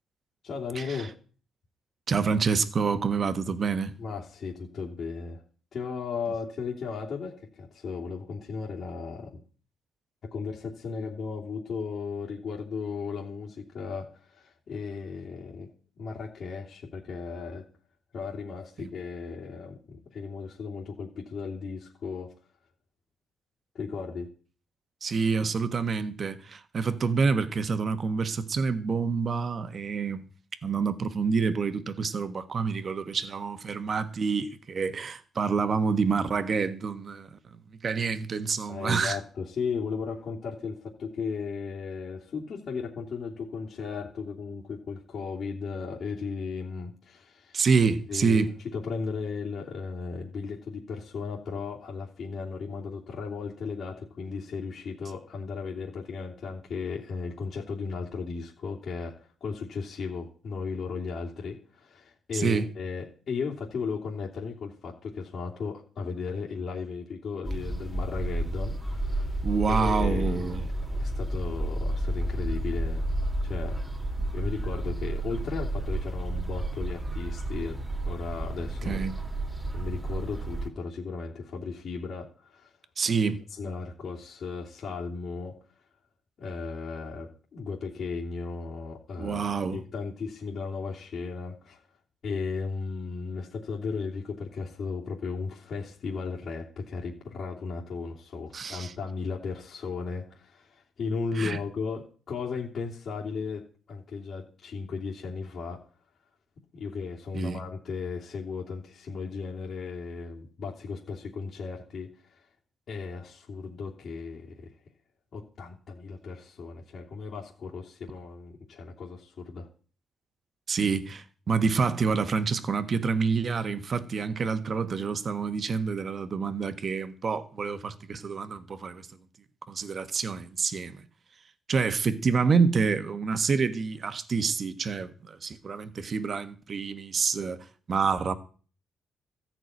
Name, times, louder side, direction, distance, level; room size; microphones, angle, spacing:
voice 1, 0.4-1.1 4.0-5.4 5.7-9.4 10.3-15.7 16.0-17.6 18.1-22.3 23.7-24.3 38.7-47.7 48.1-48.4 48.7-73.0 73.4-73.8 74.3-77.8 78.0-79.0 79.7-82.7 83.5-85.5 86.4-89.4 89.7-91.8 92.2-103.6 103.9-105.8 106.7-112.5 112.9-114.7 115.3-119.7, left 5 dB, 55° left, 3.0 m, -36 dB
voice 2, 2.1-3.9 18.8-18.9 25.0-30.2 30.6-37.4 37.8-39.2 47.5-48.5 62.3-62.7 69.4-70.6 78.9-79.2 83.0-83.4 89.2-89.8 98.5-98.9 101.4-101.6 107.3-107.6 120.7-129.1 129.7-131.0 131.7-138.3, right 5 dB, 45° right, 1.4 m, -27 dB
sound 1, 67.4-80.7, right 1 dB, 20° right, 2.5 m, -31 dB
14.5 x 6.0 x 9.5 m
cardioid pair, 90°, 0 cm